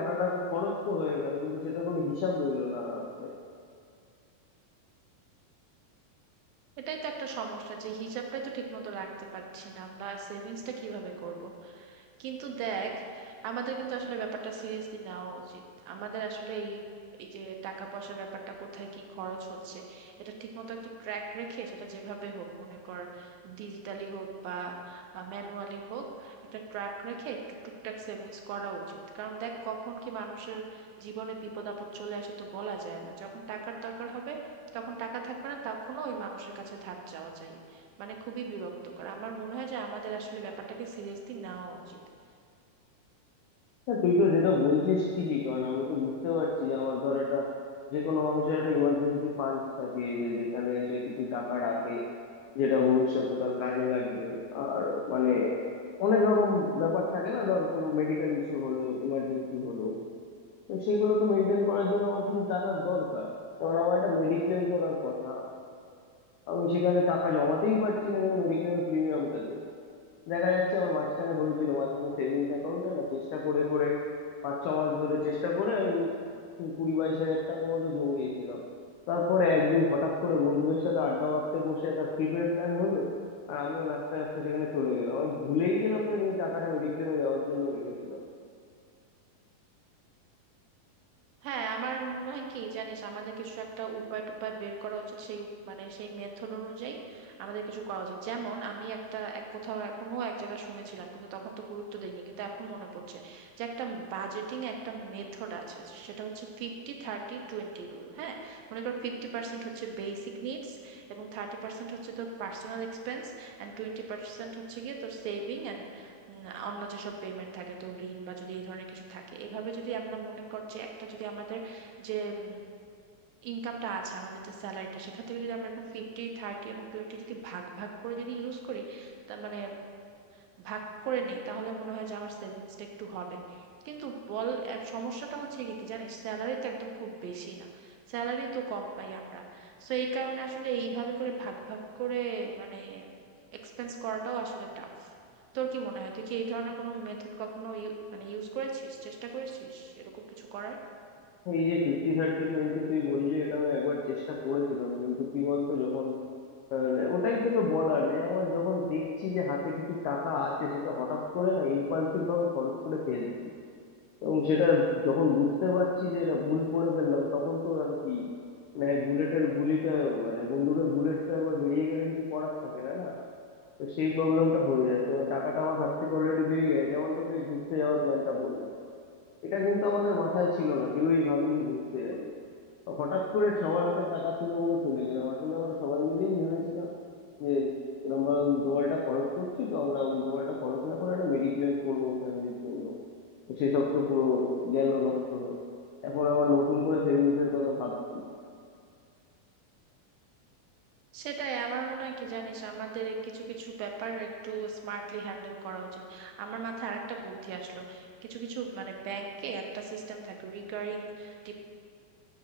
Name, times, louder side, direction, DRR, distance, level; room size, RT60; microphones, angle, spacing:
voice 1, 0.0-3.3 43.9-47.5 47.9-52.0 52.6-55.7 56.0-60.1 60.7-63.3 63.6-65.4 66.5-69.6 70.3-74.0 74.4-76.1 76.6-78.6 79.1-83.1 83.5-88.2 151.5-156.2 156.7-163.5 164.2-168.3 168.8-173.2 173.8-178.7 179.4-182.3 182.9-186.9 187.4-187.7 188.0-193.0 193.5-195.6 196.0-198.2, left 4 dB, 80° left, -1 dB, 1.9 m, -28 dB
voice 2, 6.9-16.8 17.2-42.0 91.4-122.7 123.4-129.8 130.3-143.1 143.6-145.1 145.5-150.8 201.1-211.5, right 5 dB, 90° right, 3 dB, 2.5 m, -38 dB
8.7 x 7.6 x 2.9 m, 2.2 s
omnidirectional pair, 4.0 m